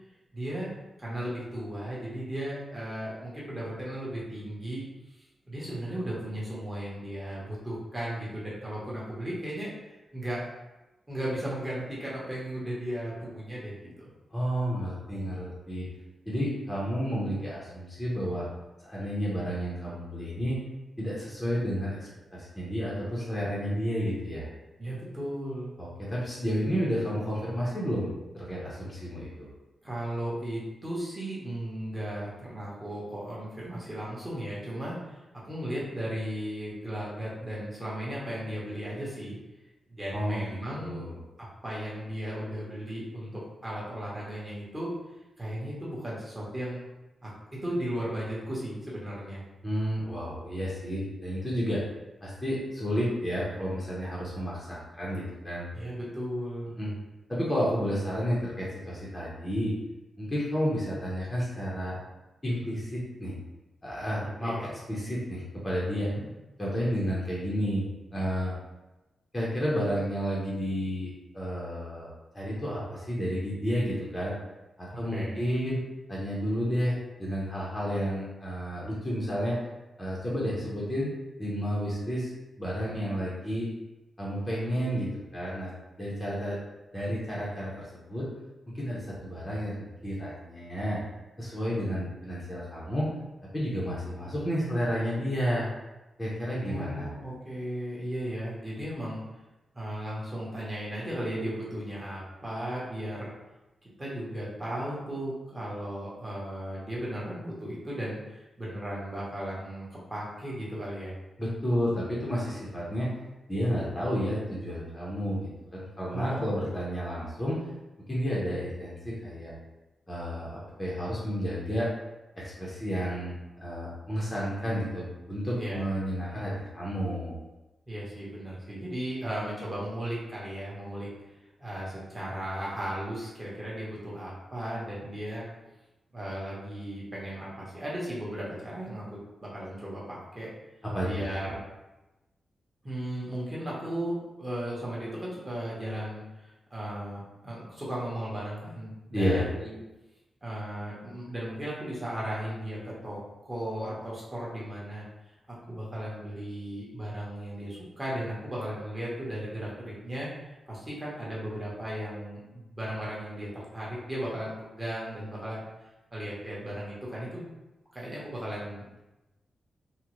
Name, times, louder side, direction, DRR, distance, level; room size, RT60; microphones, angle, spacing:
voice 1, 0.3-0.7 1.0-4.8 5.4-10.5 11.1-14.1 24.8-25.7 29.8-35.2 35.4-39.4 39.9-40.9 41.6-44.9 45.4-46.8 47.2-47.3 47.6-49.4 55.7-56.7 64.2-64.7 65.9-66.2 74.9-75.4 96.6-99.2 99.7-103.3 104.0-111.1 116.1-116.4 125.5-125.8 127.9-131.1 131.6-135.5 136.1-140.5 141.0-141.6 142.8-149.8 150.4-153.2 153.4-155.0 155.7-160.3 160.7-165.7 166.1-167.5 167.9-169.0, right 1 dB, 15° right, -7 dB, 0.9 m, -36 dB
voice 2, 14.3-15.9 16.3-18.5 18.9-20.6 21.0-24.5 25.8-29.5 40.1-40.4 40.8-41.2 49.6-51.8 52.2-55.7 56.8-56.9 57.3-59.7 60.2-62.0 62.4-63.4 63.8-66.1 66.6-67.8 68.1-68.5 69.3-72.1 72.3-74.3 74.8-75.8 76.1-79.6 80.0-81.1 81.4-83.7 84.2-85.7 86.0-86.6 86.9-88.3 88.7-91.0 91.4-93.1 93.5-95.7 96.2-97.1 111.4-113.1 113.5-117.6 118.1-119.5 120.1-121.9 122.4-127.4 140.9-141.1 141.4-141.5 149.1-149.4, equal, 10° left, -6 dB, 0.6 m, -31 dB
3.6 x 2.0 x 3.0 m, 1.0 s
wide cardioid pair, 175°, 0 cm